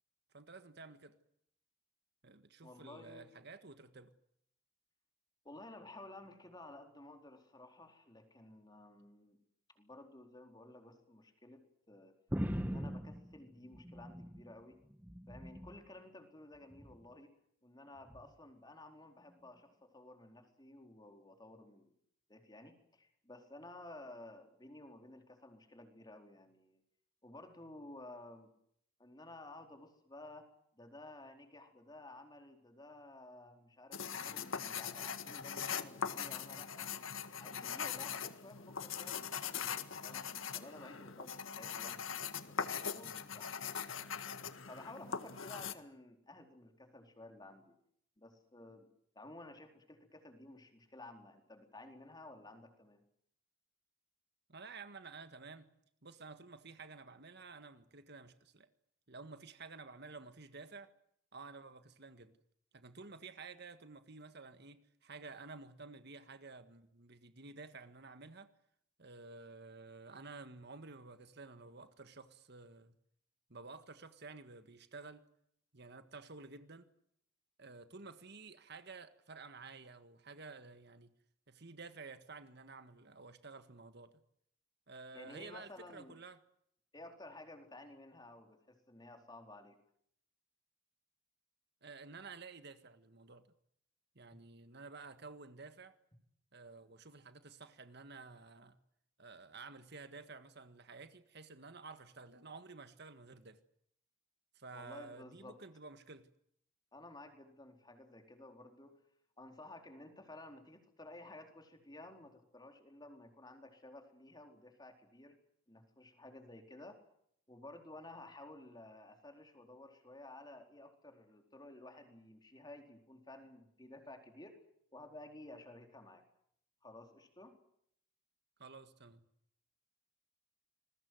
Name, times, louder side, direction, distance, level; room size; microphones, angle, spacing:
voice 1, 0.3-1.1 2.2-4.1 54.5-55.7 56.0-58.7 59.1-60.9 61.3-62.4 62.7-68.5 69.0-72.9 73.5-75.2 75.7-76.9 77.6-81.1 81.5-84.2 84.9-86.4 91.8-93.5 94.1-96.0 96.5-98.8 99.2-103.6 104.5-106.3 128.6-129.2, right 4 dB, 55° right, 1.7 m, -52 dB
voice 2, 2.6-3.3 5.4-9.4 9.7-11.6 11.9-12.1 12.6-14.8 15.3-17.3 17.6-21.9 22.3-26.8 27.2-28.5 29.0-30.5 30.7-36.9 37.4-42.0 42.4-43.6 43.9-44.1 44.6-47.8 48.2-48.9 49.1-53.0 85.1-86.2 86.9-89.8 94.3-94.4 104.7-105.6 106.9-108.9 109.4-115.4 115.7-117.0 117.5-124.6 124.9-126.2 126.8-127.5, left 2 dB, 20° left, 4.3 m, -54 dB
sound 1, 12.3-14.5 14.9-15.8 16.7-17.1 18.1-18.2, equal, 10° right, 1.3 m, -41 dB
sound 2, 33.9-45.7, left 7 dB, 75° left, 1.8 m, -41 dB
27.5 x 21.0 x 7.9 m
head